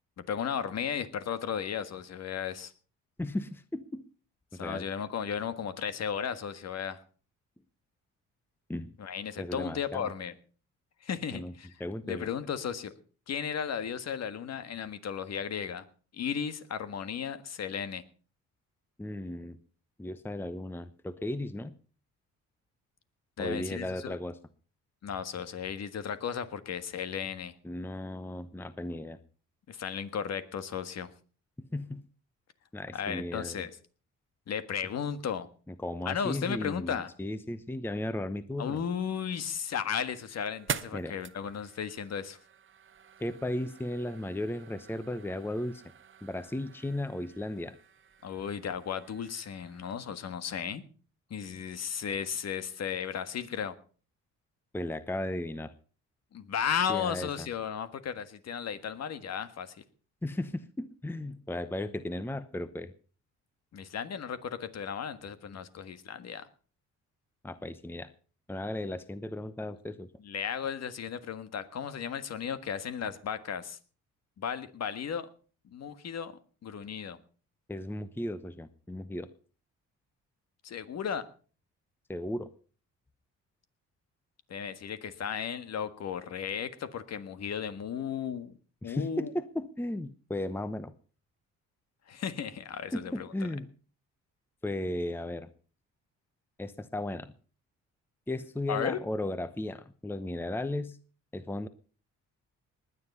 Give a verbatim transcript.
Me pego una dormida y despierto el otro día, socio, vea eso. O sea, yo Real. duermo como, yo duermo como trece horas, socio, vea. Mm. Imagínese, Eso es todo un día para demasiado. dormir. Bueno, Le pregúnteme. pregunto, socio, ¿quién era la diosa de la luna en la mitología griega? Iris, Armonía, Selene. Mm, Diosa de la luna. Creo que Iris, ¿no? O Déjeme Iris decir, era de otra socio. cosa. No, socio, Iris de otra cosa porque es Selene. No, no, pues ni idea. Está en lo incorrecto, socio. Ay, A sí, ver, ni idea. entonces, le pregunto. ¿Cómo Ah, no, así? usted me Sí, pregunta. sí, sí, sí, ya me iba a robar mi turno. Uy, sale, socio, hágale entonces para que Mira, luego no esté diciendo eso. ¿qué país tiene las mayores reservas de agua dulce? ¿Brasil, China o Islandia? Uy, de agua dulce, no, socio, no sé. Es, es, este, Brasil, creo. Pues le acaba de adivinar. Sí, Vamos, era esa. socio, nomás porque Brasil tiene al ladito al mar y ya, fácil. Pues hay varios que tienen mar, pero pues, Islandia no recuerdo que tuviera mar, entonces pues no escogí Islandia. ah, país sin idea. Bueno, hágale la siguiente pregunta a usted, socio. Le hago la siguiente pregunta. ¿Cómo se llama el sonido que hacen las vacas? Val- ¿Válido, múgido, gruñido? Es mugido, socio, un mugido. ¿Segura? Seguro. Debe decirle que está en lo correcto, porque mugido de mu, mu. Pues más o menos. A ver, eso se pregunta. Pues, a ver, esta está buena. ¿Qué estudia A la ver. orografía? Los minerales, el fondo.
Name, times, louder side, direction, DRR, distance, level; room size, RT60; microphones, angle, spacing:
voice 1, 0.3-2.7 4.5-7.0 9.0-10.3 11.0-11.7 12.0-12.9 13.3-15.8 16.1-18.0 23.4-24.2 25.0-27.5 29.7-31.1 32.9-33.7 34.5-35.5 36.0-37.1 38.6-42.4 48.2-50.8 51.3-53.7 56.3-59.8 63.7-66.5 70.2-73.8 74.4-75.3 75.6-77.2 80.6-81.2 84.5-88.5 88.8-89.3 92.1-93.3 98.7-99.0, left 7 dB, 60° left, 12 dB, 1.7 m, -35 dB
voice 2, 3.2-4.0 4.5-4.9 8.7-8.9 9.4-10.1 11.3-11.5 11.8-12.3 19.0-19.6 20.0-21.7 23.4-24.4 27.6-29.2 31.6-32.0 32.7-33.7 35.7-38.8 40.9-41.1 43.2-45.8 46.2-47.7 54.7-55.7 56.9-57.5 60.2-62.9 67.4-68.1 68.5-70.1 77.7-79.3 82.1-82.5 88.8-90.9 92.9-93.7 94.6-95.5 96.6-97.3 98.3-101.0 101.3-101.7, left 1 dB, 5° left, 13 dB, 0.8 m, -35 dB
sound 1, 39.0-50.0, right 8 dB, 40° right, 0.9 m, -45 dB
19.5 x 9.9 x 5.5 m, 0.40 s
cardioid pair, 90°, 30 cm